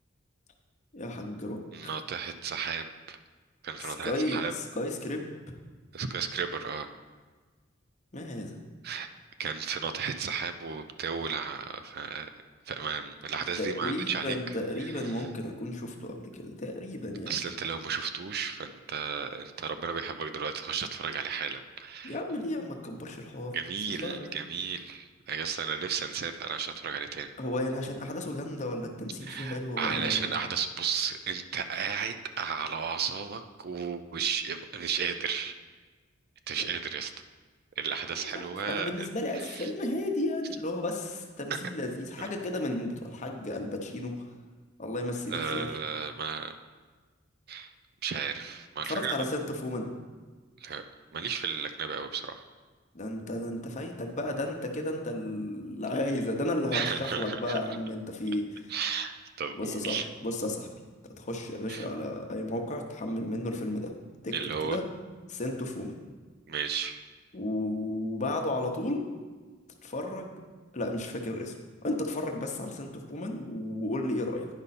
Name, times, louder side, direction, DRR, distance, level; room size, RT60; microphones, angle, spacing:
voice 1, 0.9-1.6 3.8-5.2 8.1-8.6 13.6-17.3 22.0-23.6 23.9-24.3 27.4-30.3 36.6-36.7 38.1-44.3 44.8-45.7 48.8-49.9 52.9-58.5 59.6-60.7 61.2-63.9 64.2-64.3 64.6-64.8 65.3-65.9 67.3-69.1 69.8-70.3 70.7-71.5 71.8-74.5, left 1 dB, 40° left, 3 dB, 0.9 m, -33 dB
voice 2, 1.7-3.2 3.6-4.5 5.9-6.9 8.8-9.1 9.4-12.3 12.7-14.4 14.8-15.3 17.3-22.2 23.5-27.3 29.2-35.5 36.5-37.1 37.8-39.1 39.3-39.7 41.5-41.6 42.2-42.3 45.3-46.6 47.5-47.7 48.0-49.2 50.6-50.8 51.1-52.4 56.7-57.6 58.7-60.1 61.7-61.9 64.3-64.8 66.5-67.0, right 6 dB, 50° right, 8 dB, 0.4 m, -34 dB
9.8 x 5.3 x 4.2 m, 1.4 s
head